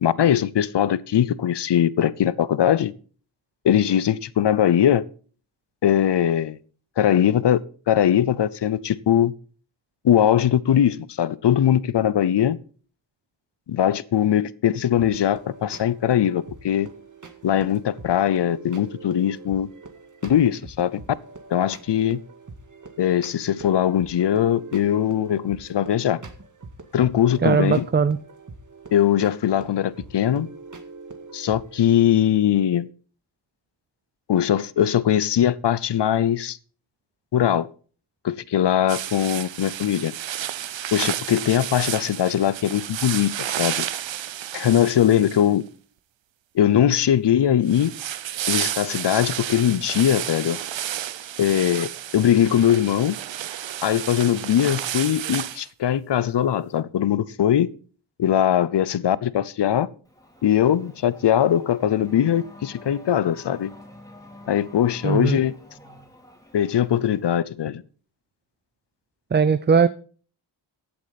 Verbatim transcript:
Mas um pessoal daqui que eu conheci por aqui na faculdade, eles dizem que, tipo, na Bahia, é, Caraíva tá, Caraíva tá sendo, tipo, o auge do turismo, sabe? Todo mundo que vai na Bahia vai, tipo, meio que tenta se planejar para passar em Caraíva, porque lá é muita praia, tem muito turismo, tudo isso, sabe? Então acho que é, se você for lá algum dia, eu recomendo você lá viajar. Trancoso Cara, também, bacana. eu já fui lá quando era pequeno, só que eu só, eu só conhecia a parte mais rural, que eu fiquei lá com, com minha família. Poxa, porque tem a parte da cidade lá que é muito bonita, sabe? Nossa, eu lembro que eu, eu não cheguei a ir visitar a cidade porque no dia, velho, é, eu briguei com meu irmão, aí fazendo birra eu fui e quis ficar em casa isolado, sabe? Todo mundo foi ir lá ver a cidade, passear, e eu, chateado, ficar fazendo birra, quis ficar em casa, sabe? Aí, poxa, Uhum. hoje perdi a oportunidade, velho. É, claro.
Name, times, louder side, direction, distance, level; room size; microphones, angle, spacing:
voice 1, 0.0-2.9 3.6-5.0 5.8-6.6 7.0-7.6 7.9-9.3 10.0-12.6 13.7-16.9 17.4-19.7 20.2-21.0 21.5-22.2 23.0-26.2 26.9-27.9 28.9-30.5 31.3-32.9 34.3-36.6 37.3-37.7 38.2-40.1 40.9-43.9 44.5-45.6 46.5-47.9 48.5-50.6 51.4-53.2 53.8-57.7 58.2-59.9 60.4-63.7 64.5-65.5 66.5-67.8, left 10 dB, 60° left, 0.8 m, -21 dB
sound 1, 15.0-31.8, right 3 dB, 40° right, 1.9 m, -43 dB
voice 2, 27.4-28.2 65.0-65.4 69.3-69.9, right 5 dB, 20° right, 0.5 m, -19 dB
sound 2, 38.9-45.7 47.7-55.7, right 11 dB, 65° right, 0.8 m, -31 dB
Race car auto racing / Accelerating revving vroom, 60.0-67.3, left 1 dB, 5° left, 3.2 m, -47 dB
14.5 x 8.4 x 4.2 m
cardioid pair, 65°, 49 cm